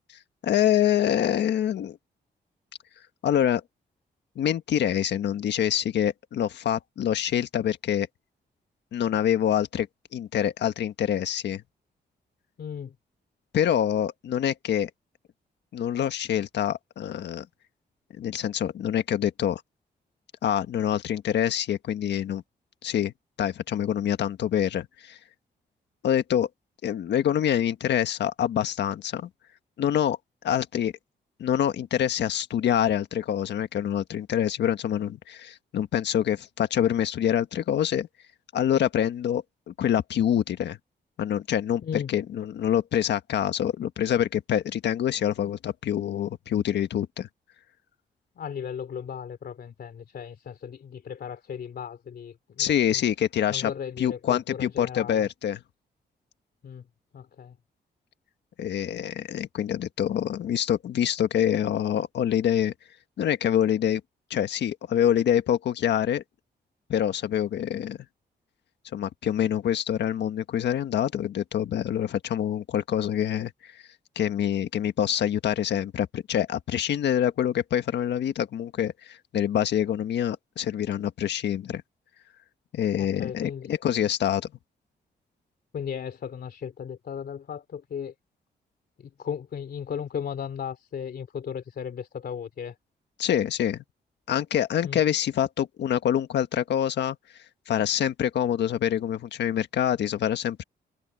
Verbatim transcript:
Eh, allora, mentirei se non dicessi che l'ho fa- l'ho scelta perché non avevo altre inter- altri interessi. Mm, Però non è che non l'ho scelta, eh, nel senso, non è che ho detto, ah, non ho altri interessi e quindi non... Sì, dai, facciamo economia tanto per... Ho detto, eh, l'economia mi interessa abbastanza, non ho altri, non ho interesse a studiare altre cose, non è che non ho altri interessi, però insomma non, non penso che faccia per me studiare altre cose, allora prendo quella più utile, ma non, cioè, non mm. perché non, non l'ho presa a caso, l'ho presa perché pe- ritengo che sia la facoltà più, più utile di tutte. A livello globale proprio intendi, cioè in senso di, di preparazione di base, di, Sì, non, sì, che ti non lascia vorrei più, dire quante cultura più porte generale. aperte. Mm, ok. E, e quindi ho detto, visto, visto che ho, ho le idee, non è che avevo le idee, cioè sì, avevo le idee poco chiare, però sapevo che insomma più o meno questo era il mondo in cui sarei andato e ho detto, vabbè, allora facciamo un qualcosa che, che mi, che mi possa aiutare sempre, a pre- cioè a prescindere da quello che poi farò nella vita, comunque delle basi di economia serviranno a prescindere. E, Ok, e quindi, e così è stato. quindi è stata una scelta dettata dal fatto che co- in qualunque modo andasse in futuro ti sarebbe stata utile. Sì, sì, anche, anche Mm, avessi fatto una qualunque altra cosa, farà sempre comodo sapere come funzionano i mercati, so- farà sempre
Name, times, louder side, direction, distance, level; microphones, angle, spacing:
voice 1, 0.4-2.0 3.2-3.6 4.3-8.1 8.9-9.9 10.1-11.6 13.5-14.9 15.7-17.5 18.2-19.6 20.4-22.4 22.8-23.1 23.4-25.2 26.0-26.5 26.8-29.3 29.8-30.2 30.4-30.9 31.4-38.1 38.5-40.8 41.2-47.3 52.6-53.7 54.0-55.6 58.6-62.7 63.2-64.0 64.3-66.2 66.9-68.0 68.9-73.7 74.1-81.8 82.7-84.4 93.2-93.8 94.3-97.2 97.7-100.6, left 10 dB, 85° left, 1.5 m, -26 dB
voice 2, 12.6-12.9 41.8-42.1 45.2-45.5 48.4-53.0 53.5-55.3 56.6-56.8 57.1-57.6 83.0-83.7 85.7-88.1 89.0-92.7 94.8-95.0, left 7 dB, 65° left, 3.0 m, -36 dB
cardioid pair, 90°, 18 cm